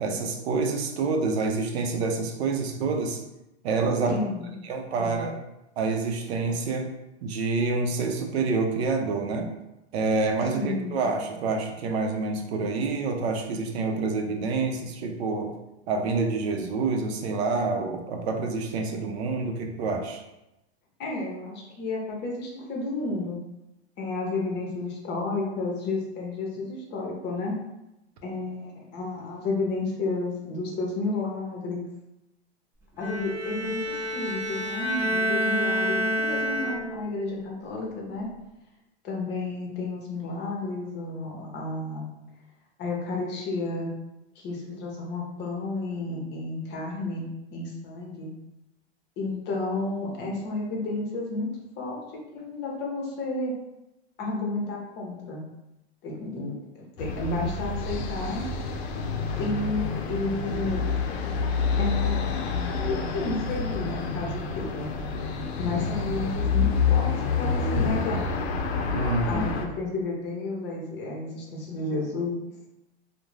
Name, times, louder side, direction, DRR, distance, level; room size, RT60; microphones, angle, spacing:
voice 1, 0.0-3.2 3.6-4.1 4.7-5.4 5.8-6.9 7.2-9.5 9.9-15.5 15.9-20.2 68.9-69.4, right 4 dB, 75° right, 4 dB, 0.5 m, -27 dB
voice 2, 4.0-4.5 5.0-5.2 10.5-11.0 21.0-23.4 24.0-27.5 28.2-31.9 33.0-38.3 39.0-42.1 42.8-43.9 44.4-48.3 49.2-51.5 51.8-52.0 52.3-53.5 54.2-55.4 56.0-58.4 59.4-60.8 61.8-62.2 62.7-64.9 65.6-68.2 69.2-72.5, left 3 dB, 35° left, -1 dB, 0.7 m, -31 dB
Bowed string instrument, 33.0-37.1, equal, 10° right, 0.7 m, -28 dB
sound 1, 57.0-69.7, left 5 dB, 75° left, 0.5 m, -28 dB
2.3 x 2.1 x 3.1 m, 0.92 s
hypercardioid pair, 120°, 32 cm